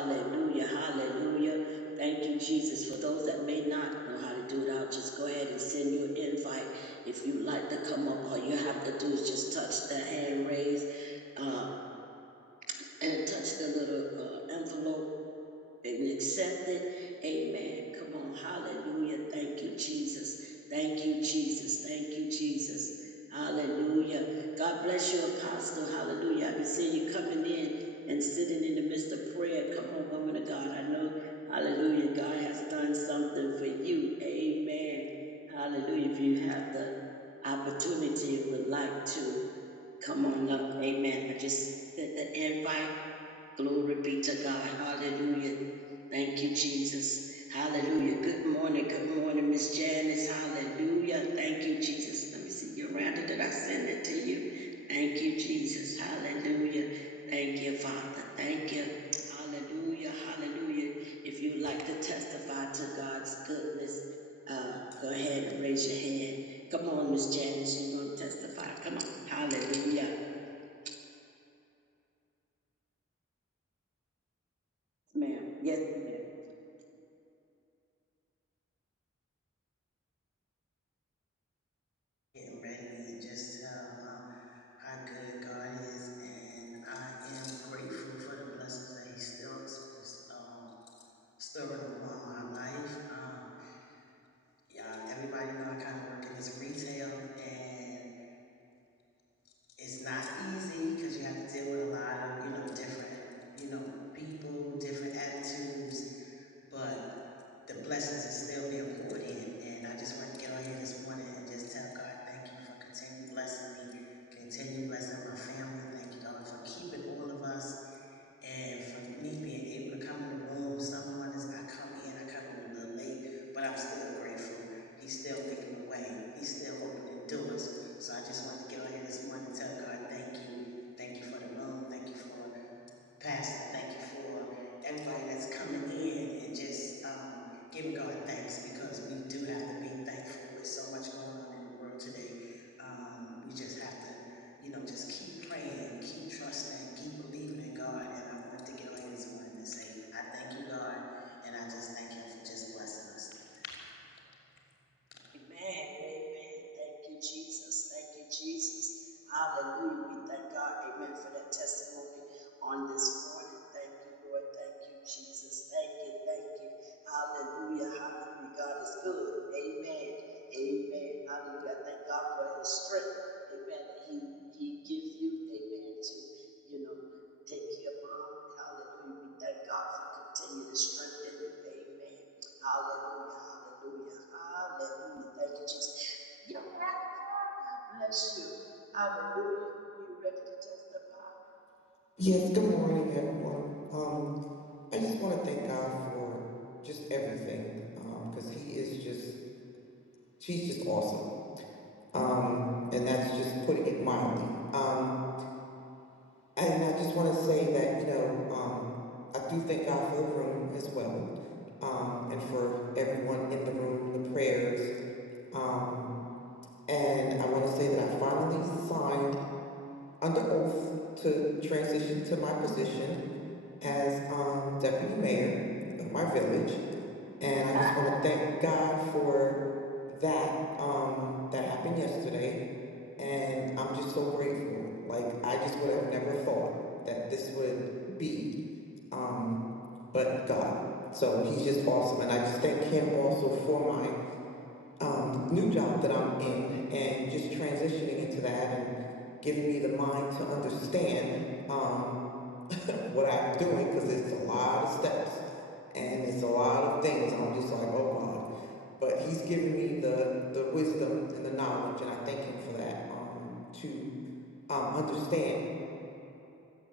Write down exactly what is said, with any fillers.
Hallelujah, hallelujah. Thank you, Jesus. For those that may not know how to do it, I'll just go ahead and send you an invite. If you'd like to come up, all you have to do is just touch the hand raised uh, and touch the little uh, envelope and accept it. Amen. Come on, hallelujah. Thank you, Jesus. Thank you, Jesus. Thank you, Jesus. Hallelujah. God bless you, Apostle. Hallelujah. I've been seeing you coming in and sitting in the midst of prayer. Come on, woman of God. I know, hallelujah, God has done something for you. Amen. Hallelujah. If you have the opportunity and would like to, come on up. Amen. I just sent the invite. Glory be to God. Hallelujah. Thank you, Jesus. Hallelujah. Good morning. Good morning, Miss Janice. Hallelujah. Thank you, Jesus. Let me see. You around it. Did I send it to you? Thank you, Jesus. Hallelujah. Thank you, Father. Thank you. Hallelujah. Hallelujah. If you'd like to testify to God's goodness, uh, go ahead and raise your hand. Come on, Miss Janice. You're going to testify. Come on. Hallelujah. Ma'am. Yes, ma'am. Getting ready and just tell how, how good God is, and I am grateful for the blessings that He still is um, storing upon my life. Um, yeah, everybody know I kind of work in this retail, and it's not easy because you have to deal with a lot of you know different you know people, different attitudes, but the blessings is still being poured in. And I just wanted to get on here this morning and just tell God, thank you for continue blessing me, continue blessing my family. Thank you, God, for keeping all of us, and for me being able to come in the room. Some mornings I come in, I come in a little late, but I'm still grateful. He's still making a way. He's still opening doors. So I just wanted to get on here this morning and tell God, thank you. Thank you for the room. Thank you for Pastor. Thank you for everybody that's coming in and just um, giving God thanks, because we do have to be thankful. There's so much going on in the world today. Um, we just have to, you know, just keep praying, keep trusting, keep believing in God. And I wanted to get on here this morning and say, I thank you, God, and I just thank Him for just blessing us. Amen. Amen. Thank you, Jesus. Thank you, Jesus. Hallelujah. We thank God, amen, for that testimony on this morning. Thank you, Lord. Thank you, Jesus. Thank you. Thank you. Hallelujah. Hallelujah. God is good. Amen. Amen. Hallelujah. I thank God for His strength. Amen. That He He give you. Amen. To, you know, take care of mom. Hallelujah. We thank God for continue to strengthen you. Amen. Hallelujah. Hallelujah. Hallelujah. Thank you, Jesus. Yolanda, God bless you. Hallelujah. You ready to testify? Yes, good morning, everyone. Um, I just want to thank God for just everything, um, because He is just, He's just awesome. Um, and that's just putting it mildly. Um, and I just want to say that, you know, um, I do thank God for the room as well, um, and for everyone in the room, the prayers. Um, and I want to say that I finally signed under oath to transition to my position as um, deputy mayor of my village, and I just want to thank God for that. Um, that happened yesterday, and I'm just so grateful. Like, I just would have never thought that this would be, um, but God. So He's just awesome, and I just thank Him also for my um, new job that I'm in, and just transitioning into that, and giving me the mind to understand um, what I'm doing, because it's a lot of steps and it's a lot of things. I'm just like, oh God. But He's given me the, the wisdom and the knowledge, and I thank Him for that, um, to um, understand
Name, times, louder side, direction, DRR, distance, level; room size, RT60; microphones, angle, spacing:
voice 1, 0.0-11.7 12.7-15.1 15.8-35.1 35.5-36.9 37.4-39.4 40.0-41.7 42.0-42.9 43.6-45.6 46.1-64.0 64.5-70.1 70.8-70.9 75.1-76.2 155.4-158.9 159.3-163.9 164.2-170.1 170.5-173.1 173.5-174.3 174.6-177.0 177.5-178.3 178.6-182.2 182.6-186.2 186.5-188.5 188.9-189.7 190.0-190.3 190.6-190.8 191.1-191.3 227.7-227.9, right 1 dB, 40° right, 0 dB, 2.5 m, -35 dB
voice 2, 82.3-90.7 91.4-94.0 94.7-98.3 99.8-103.2 103.5-107.0 107.7-132.8 133.2-153.8, left 1 dB, 55° left, -2 dB, 6.0 m, -41 dB
voice 3, 192.2-194.3 194.9-196.4 196.8-199.3 200.4-201.3 202.1-202.7 202.9-205.2 206.6-208.9 209.3-211.3 211.8-214.9 215.5-216.1 216.9-219.4 220.2-220.8 221.2-223.2 223.8-225.6 226.0-226.8 227.4-229.6 230.1-230.5 230.8-232.6 233.2-236.7 237.0-237.8 238.2-238.5 239.1-239.6 240.1-240.8 241.1-244.1 245.0-248.9 249.4-252.2 252.7-255.4 255.9-258.7 259.0-264.1 264.7-265.5, left 1 dB, 35° left, 0 dB, 3.9 m, -31 dB
24.0 x 13.5 x 9.3 m, 2.8 s
head